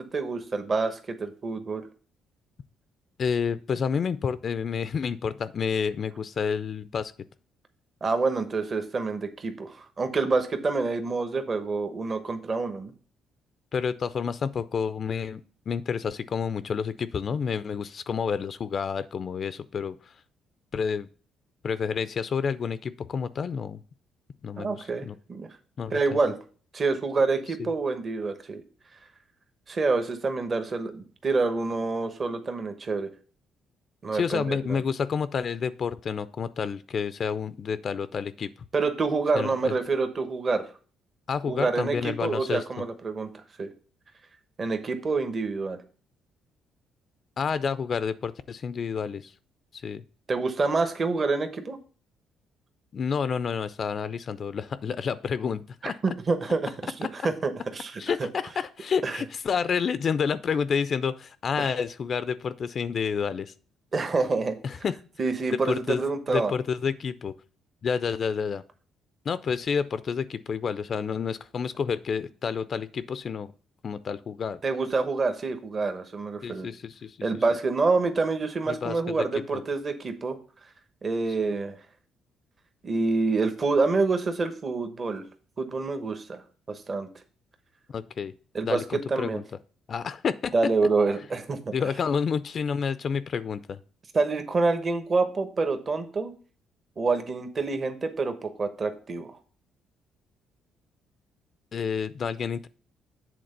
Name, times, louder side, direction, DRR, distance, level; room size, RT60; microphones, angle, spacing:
voice 1, 0.0-1.8 8.0-12.9 24.6-25.5 25.9-26.3 26.7-28.6 29.7-33.1 34.0-34.8 38.7-40.6 41.5-43.7 44.6-45.8 50.3-51.8 55.8-58.0 59.0-59.2 61.6-61.7 63.9-64.6 65.2-66.5 74.6-76.7 77.2-80.4 81.0-81.8 82.8-85.3 85.6-86.4 86.7-87.1 88.5-88.8 89.1-89.4 90.5-91.7 94.1-96.3 97.0-99.4, right 3 dB, 35° right, 7 dB, 0.9 m, -27 dB
voice 2, 3.2-7.1 13.7-15.4 15.7-20.1 20.7-21.1 21.6-23.8 24.4-25.1 25.8-26.2 27.4-27.7 34.1-38.5 39.3-39.8 41.3-42.6 47.4-49.3 49.7-50.0 52.9-56.0 58.0-63.5 64.6-65.0 65.6-66.0 66.3-67.3 67.8-68.6 69.3-73.5 73.8-74.6 76.4-77.2 78.7-79.2 79.5-79.6 81.4-81.5 87.9-88.3 88.6-89.4 89.9-90.5 91.7-93.8 101.7-102.7, left 6 dB, 45° left, 14 dB, 0.4 m, -29 dB
7.9 x 3.6 x 6.5 m, 0.41 s
cardioid pair, 95°, 0 cm